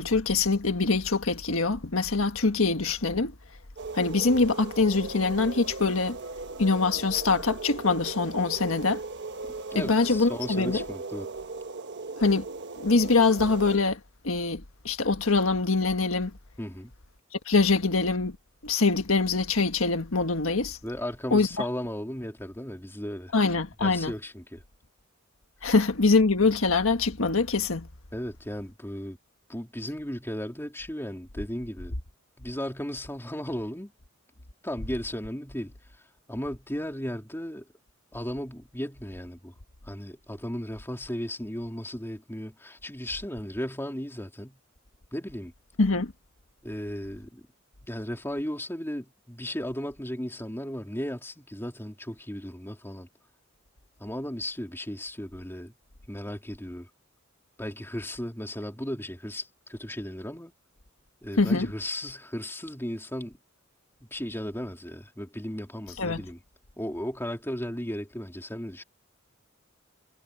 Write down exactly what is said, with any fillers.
Kültür kesinlikle bireyi çok etkiliyor. Mesela Türkiye'yi düşünelim. Hani bizim gibi Akdeniz ülkelerinden hiç böyle inovasyon startup çıkmadı son on senede. E, Evet, bence bunun son sene sebebi çıkmadı. Evet. hani biz biraz daha böyle e, işte oturalım, dinlenelim, Hı hı. işte plaja gidelim, sevdiklerimizle çay içelim modundayız. Ve O arkamızı yüzden sağlam alalım yeter değil mi? Bizde öyle. aynen, Tersi aynen. yok çünkü. Bizim gibi ülkelerden çıkmadığı kesin. Evet yani bu, bu bizim gibi ülkelerde hep şey yani dediğin gibi biz arkamızı sağlam alalım. Tamam gerisi önemli değil. Ama diğer yerde adama bu, yetmiyor yani bu. Hani adamın refah seviyesinin iyi olması da yetmiyor. Çünkü düşünsene hani refahın iyi zaten. Ne bileyim. Hı hı. eee, Yani refah iyi olsa bile bir şey adım atmayacak insanlar var. Niye yatsın ki? Zaten çok iyi bir durumda falan. Ama adam istiyor, bir şey istiyor böyle merak ediyor. Belki hırslı mesela bu da bir şey. Hırs kötü bir şey denir ama Hı e, bence hı. hırsız hırsız bir insan bir şey icat edemez ya. Ve bilim yapamaz ne Evet. bileyim. O, o karakter özelliği gerekli bence. Sen ne düşünüyorsun?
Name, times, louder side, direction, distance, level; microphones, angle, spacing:
voice 1, 0.0-3.3 3.9-6.2 6.6-9.0 9.7-10.9 12.2-12.5 12.8-16.3 17.5-18.4 18.6-20.8 21.3-21.7 23.3-24.1 25.6-27.9 45.8-46.1 61.4-61.7 66.0-66.2, left 3 dB, 80° left, 1.6 m, -24 dB
sound 1, 3.8-13.8, right 3 dB, 55° right, 1.2 m, -38 dB
voice 2, 9.7-11.3 16.6-16.9 20.8-23.3 23.8-24.6 28.1-29.2 29.5-31.9 32.4-33.9 34.6-35.7 36.3-37.7 38.1-39.5 39.8-44.6 45.1-45.5 46.6-47.4 47.9-53.1 54.0-55.7 56.1-56.9 57.6-60.5 61.2-63.4 64.1-66.4 66.8-68.8, equal, 10° left, 3.5 m, -35 dB
head